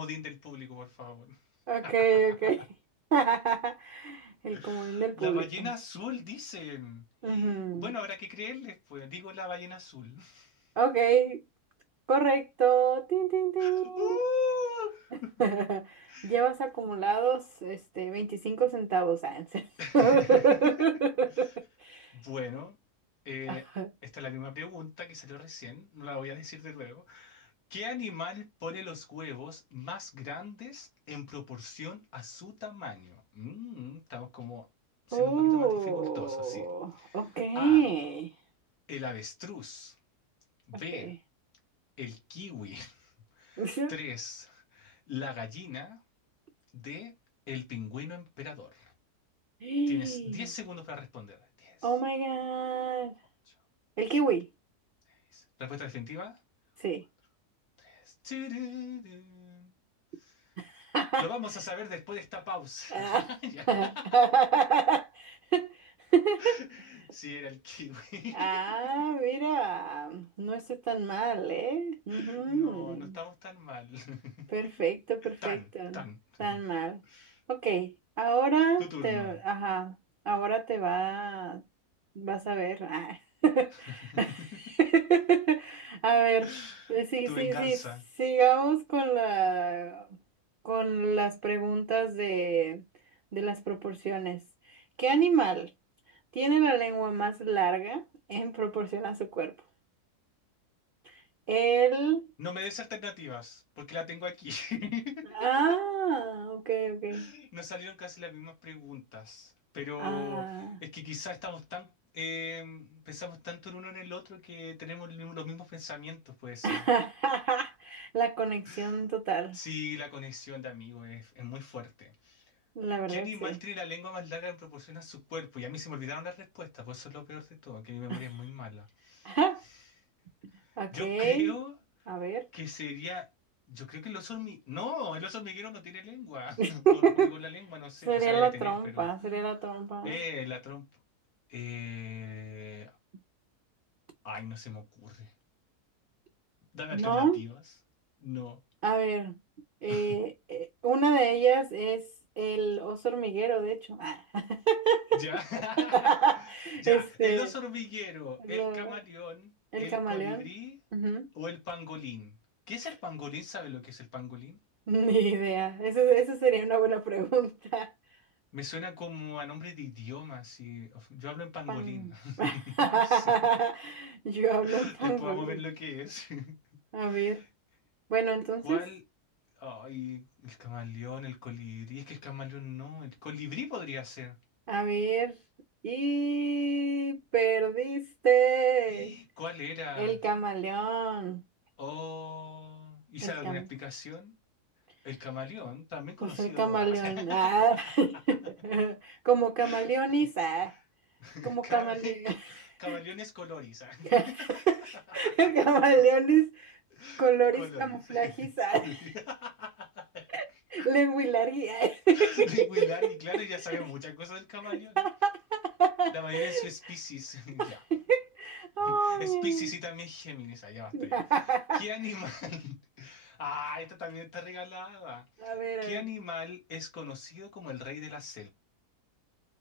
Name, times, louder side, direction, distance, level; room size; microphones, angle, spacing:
voice 1, 0.0-1.4 1.8-2.0 2.4-2.5 4.5-10.5 13.6-15.3 16.1-16.3 19.8-20.9 21.4-21.5 22.1-22.8 23.3-23.7 24.0-34.7 35.1-36.7 36.9-37.8 38.9-40.0 40.7-41.1 42.0-46.0 46.7-47.1 47.5-48.9 49.9-51.9 53.5-53.6 54.1-54.2 55.3-56.4 57.8-59.7 60.2-60.5 61.2-64.1 66.4-68.6 72.1-74.5 75.4-75.7 75.9-76.2 77.0-77.4 78.8-79.4 84.4-84.5 86.4-87.0 87.3-88.0 102.4-105.5 107.1-111.9 112.1-116.9 118.7-119.0 119.5-122.4 123.1-129.3 130.9-131.7 132.5-133.3 133.7-139.1 139.7-139.8 140.0-140.8 141.5-142.9 144.2-145.3 146.7-147.7 148.2-148.6 149.9-150.2 155.1-156.1 156.4-156.5 156.8-159.5 159.8-160.8 161.3-162.3 162.7-164.6 168.5-172.6 173.0-173.3 174.6-176.6 177.1-177.5 178.6-179.0 179.6-184.4 188.9-190.2 191.8-194.3 195.0-197.5 199.6-199.9 200.7-200.8 201.2-204.3 205.2-205.3 206.9-207.2 207.5-208.3 208.8-210.9 212.1-215.1 216.1-217.8 218.9-221.2 221.7-228.5, left 6 dB, 70° left, 2.0 m, -40 dB
voice 2, 1.7-2.6 3.1-5.7 7.2-7.9 10.8-11.4 12.1-14.1 15.4-19.7 19.9-22.1 23.5-23.9 35.1-38.3 40.7-41.1 43.6-43.9 49.6-50.4 51.8-53.1 54.0-54.5 56.8-57.0 60.6-61.2 62.9-63.3 63.7-66.6 68.3-73.2 74.5-76.0 76.4-77.0 77.5-77.9 78.2-79.9 80.3-81.6 82.2-86.5 86.9-87.8 88.2-90.1 90.6-92.8 93.3-94.4 94.7-95.7 96.3-98.0 98.3-99.5 101.1-101.2 101.5-102.2 105.3-107.3 110.0-110.8 116.6-119.6 122.8-123.6 128.1-128.2 129.2-129.6 130.8-131.5 132.1-132.5 136.6-137.3 138.1-140.2 146.9-147.4 148.8-149.3 149.8-152.1 152.4-155.3 155.8-157.5 158.4-159.0 159.7-160.5 160.9-161.3 164.9-167.9 171.7-172.0 172.4-175.6 176.9-177.4 178.1-178.8 184.7-185.3 185.8-189.2 190.0-191.4 193.2-193.6 196.2-200.7 201.4-203.0 204.0-206.8 207.2-209.0 210.3-210.4 210.7-213.1 215.0-216.7 217.6-219.7 220.9-221.8 225.4-226.0, right 6 dB, 80° right, 0.4 m, -28 dB
4.1 x 3.3 x 3.0 m
omnidirectional pair, 1.7 m